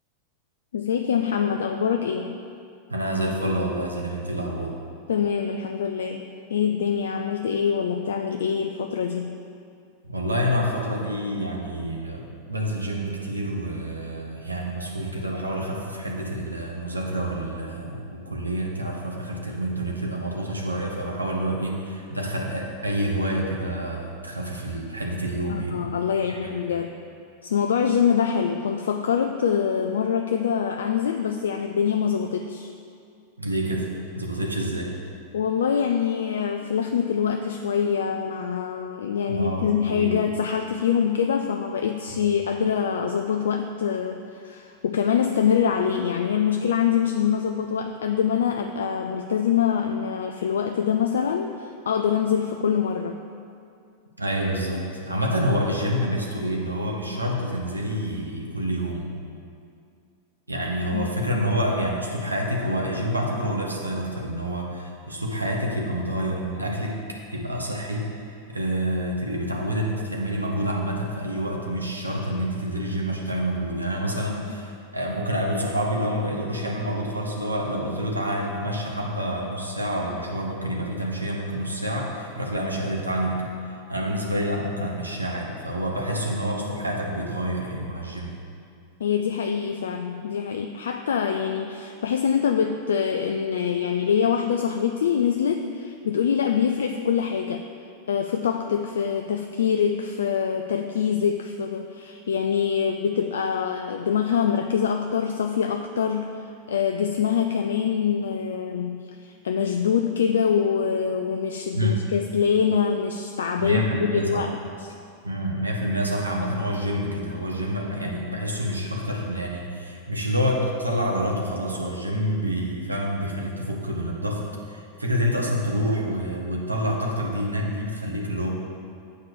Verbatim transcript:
ازيك يا محمد، اخبارك ايه؟ انا زي الفل والله يا زينب، انت إيه الاخبار؟ تمام الحمد لله. ايه الدنيا، عملت ايه ولا بتعمل ايه الفترة دي؟ والله انا الفتره دي يعني بنزل جيم كتير، ويعني مسحول كده بحاول اخفف حته المذاكره والكليه. انت عارفه في اخر ترم الدنيا بتبقى مضغوطه شويه، فبحاول اللي هو ايه ادخل اي هوايه كده تخفف ال- حده اليوم يعني. آه الله يعينك بجد. بس موضوع الجيم ده حلو، كنت فكرت آه، مرة كده انزل، بس يعني الدنيا ما ظبطتش. ليه كده؟ مظبطتش ازاي؟ والله يعني آه، في لخمة الوقت شوية، مع يعني كذا اه. حاجة اتسحلت فيهم كده، فما بقيتش قادرة اظبط وقت آه، وكمان استمر عليه. يعني هي المشكلة عندي مش ان انا اظبط وقت، قد ما انا ابقى ملتزمة ان في الوقت ده مثلا اقدر انزل في كل مرة. ايوه بالظبط. عامه هو الجيم ميزته ايه؟ ان هو مش شرط تنزلي كل يوم. يعني هو الفكرة ان هو يعني اسلوب حياتك. هو الجيم بعتبره هو لايف ستايل اكتر، ان هو اسلوب حياتك يبقى متغير، اكلك يبقى صحي. اه تبقي متعودة ان انت تعملي مجهود عامة في اي وقت، مش شرط ان انت تنزلي الجيم عشان تعملي مجهود. يعني انا مثلا آه، ممكن اقابل صحابي اللي هم ما يقدروش يعملوا مجهود خالص، اللي هو لو قلت له تعالى نتمشى حبة نص ساعة ولا مشوار ممكن يبقى فيه تمشية ممكن نص ساعة، يقول لك لا مش قادر تعالى نركب. انا بالنسبة لي لا، ممكن اتمشى عادي. فهو بحس ان هو اسلوب حياتك بيتغير يعني مع الجيم. هي دي حقيقي فعلا، دي حقيقي حتى يعني بحس ان انت بت ان يعني ليا واحدة صاحبتي نزلت بتقولي لا بيفرق في كل حاجة، آه، في طاقتك، في تفكيرك، في تركيزك، في يعني بتبقى دماغها مركزة اكتر، صافية اكتر، آه، جسمها كمان آه، مشدود كده و- ومش مش كسلانة، مش تعبانة طول مية في المية صح. الوقت. امم مية في المية صح. عامة هو الجيم كده، هو الجيم يعني بحسه مش أكتر يعني، مش اللي هو تطلع عضلات وخلاص. هو الجيم بي فعلا بيخليك تفك من الضغط. فكرة إن أنت أصلا تروح و... وتطلع طاقتك دي هناك، دي بتخليك اللي هو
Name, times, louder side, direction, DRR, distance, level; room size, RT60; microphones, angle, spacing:
voice 1, 0.7-2.4 5.1-9.4 25.5-26.9 27.4-32.7 35.3-53.2 60.9-61.3 89.0-97.6 98.1-106.3 106.7-114.5 114.8-114.9, left 7 dB, 65° left, 5 dB, 0.3 m, -24 dB
voice 2, 2.9-4.7 10.0-26.8 33.4-33.9 34.1-34.9 39.3-40.2 42.1-42.3 54.2-59.1 60.5-88.3 111.7-112.0 113.6-114.5 115.2-128.5, equal, 85° right, -1 dB, 1.1 m, -28 dB
7.1 x 4.5 x 6.5 m, 2.4 s
figure-of-eight pair, 90°, 0 cm